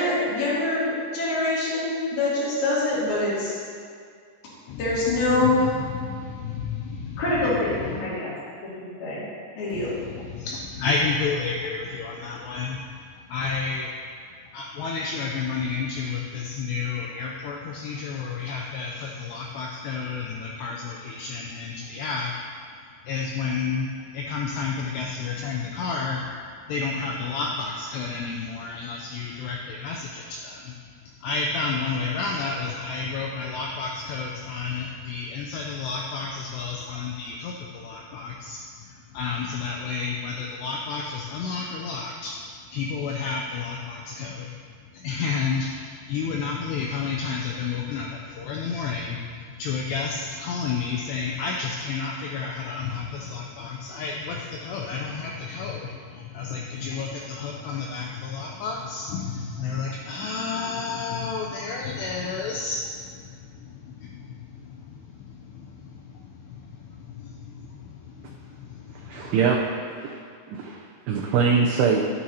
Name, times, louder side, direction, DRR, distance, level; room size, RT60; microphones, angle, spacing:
voice 1, 0.0-3.6 4.8-5.8 7.2-8.3 8.6-9.3 9.6-9.9, left 2 dB, 45° left, -10 dB, 3.4 m, -25 dB
voice 2, 6.0-7.2 10.1-12.8 13.3-13.9 14.5-22.3 23.1-23.9 24.1-26.2 26.7-30.7 31.2-38.6 39.1-42.3 42.7-44.5 44.9-49.2 49.6-62.8 63.9-64.1 68.2-68.4 68.7-68.9 69.2-69.3, left 5 dB, 85° left, -1 dB, 2.4 m, -30 dB
voice 3, 69.0-69.6 69.9-70.2 70.5-72.0, right 5 dB, 90° right, -1 dB, 2.3 m, -23 dB
12.5 x 9.2 x 2.8 m, 2.2 s
omnidirectional pair, 5.5 m